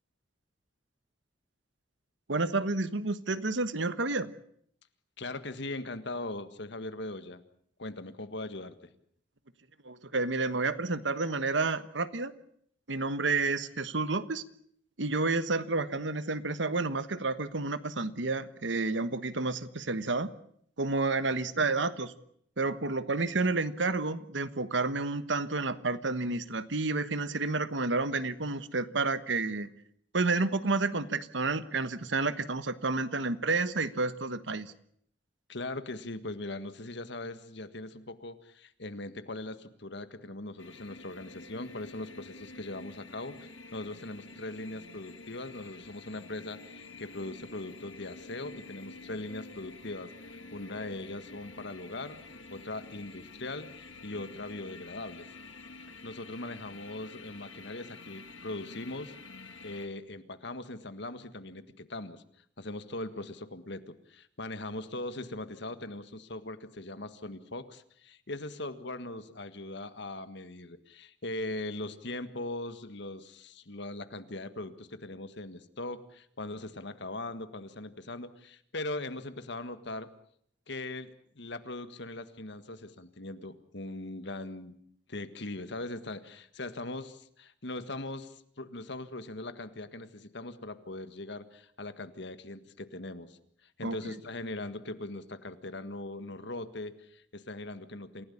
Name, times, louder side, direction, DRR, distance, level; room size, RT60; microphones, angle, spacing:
voice 1, 2.3-4.3 9.8-12.3 12.9-14.4 15.0-20.3 20.8-22.1 22.6-29.7 30.1-34.7 93.8-94.0, right 3 dB, 70° right, 13 dB, 1.3 m, -30 dB
voice 2, 5.2-7.4 7.8-8.9 21.3-21.5 35.5-52.2 52.5-55.3 56.0-59.2 59.6-62.2 62.6-80.1 80.7-84.7 85.1-98.2, left 2 dB, 65° left, 11 dB, 1.7 m, -40 dB
sound 1, 40.6-59.9, left 3 dB, 85° left, 2.3 m, -49 dB
28.0 x 16.5 x 8.5 m, 0.66 s
head